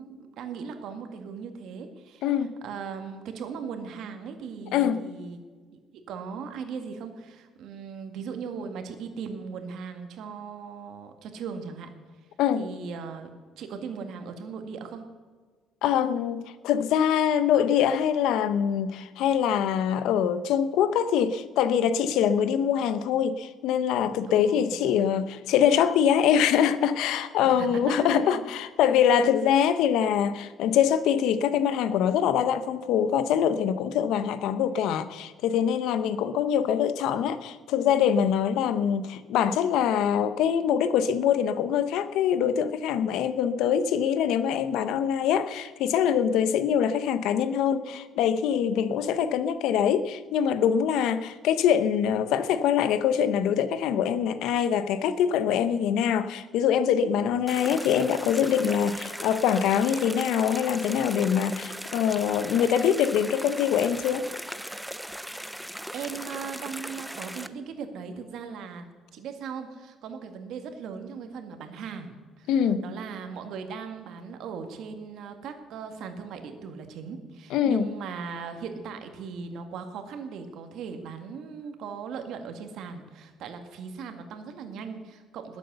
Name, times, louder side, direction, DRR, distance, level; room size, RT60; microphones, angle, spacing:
voice 1, 0.0-2.3 2.6-5.4 5.9-11.9 12.6-15.0 24.3-25.1 27.4-28.4 65.9-72.5 72.8-85.6, right 6 dB, 65° right, 7 dB, 2.0 m, -38 dB
voice 2, 2.2-2.5 4.7-5.0 12.4-12.6 15.8-64.3 72.5-72.8 77.5-77.9, left 8 dB, 85° left, 14 dB, 0.9 m, -24 dB
sound 1, 57.5-67.5, equal, ahead, 0.5 m, -38 dB
20.5 x 8.4 x 6.9 m, 1.5 s
cardioid pair, 160°, 0 cm